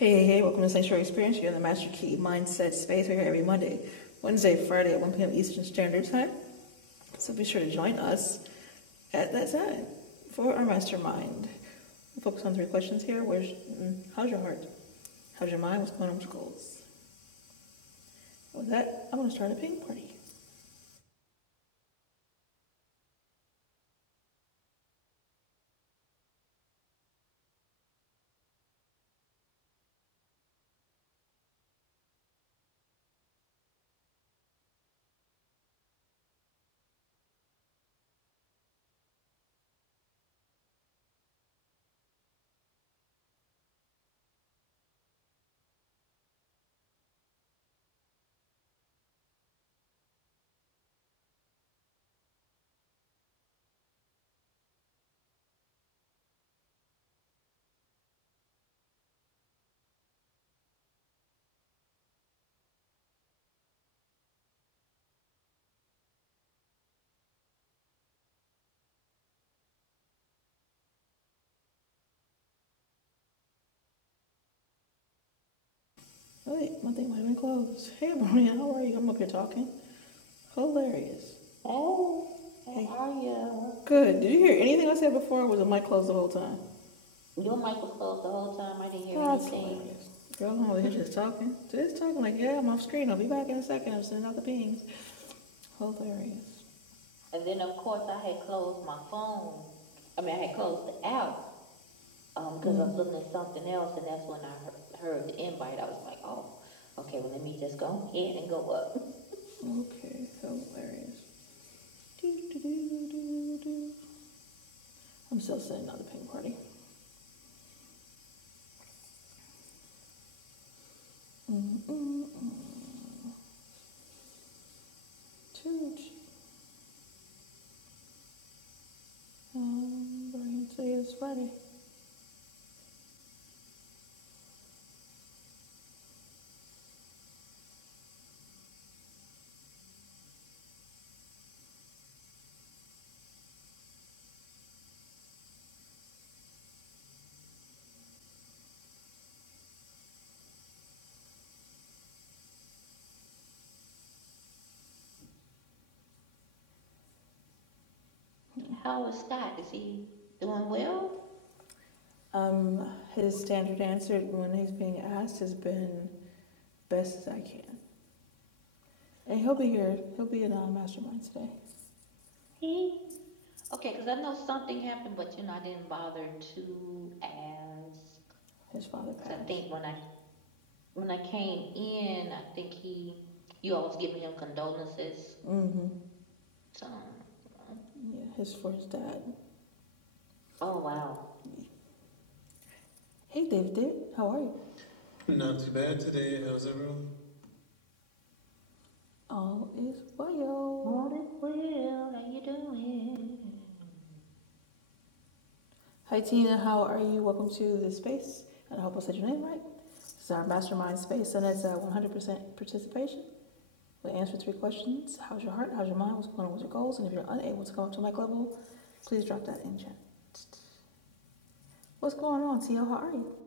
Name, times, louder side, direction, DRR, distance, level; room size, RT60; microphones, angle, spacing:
voice 1, 0.0-6.3 7.1-8.8 9.1-9.9 10.2-11.8 12.2-14.6 15.3-16.8 18.5-20.1 76.5-80.1 80.5-81.4 82.7-82.9 83.9-86.6 89.1-89.8 90.4-95.4 95.7-96.5 102.6-102.9 109.6-111.1 112.2-114.0 115.3-116.6 121.5-123.3 125.5-126.1 129.5-131.5 158.6-158.8 162.3-166.1 166.9-167.8 169.3-171.6 178.7-179.5 185.4-185.9 188.0-189.3 191.4-191.6 193.3-194.5 199.3-201.1 206.1-208.4 208.7-209.6 210.0-213.2 214.0-218.5 219.0-219.9 220.3-220.6 222.0-223.3, left 4 dB, 85° left, 7 dB, 2.0 m, -30 dB
voice 2, 81.6-82.3 82.7-83.7 87.4-89.9 90.8-91.0 97.3-99.7 100.2-101.3 102.4-108.9 158.7-160.0 160.4-161.1 172.6-173.2 173.7-177.9 179.2-179.9 181.0-183.2 183.6-185.3 186.7-187.2 187.6-187.8 190.6-191.2 200.8-204.2, right 2 dB, 85° right, 0 dB, 4.1 m, -35 dB
voice 3, 194.7-197.1, left 1 dB, 35° left, 2 dB, 3.2 m, -32 dB
24.5 x 12.0 x 9.9 m, 1.1 s
omnidirectional pair, 1.2 m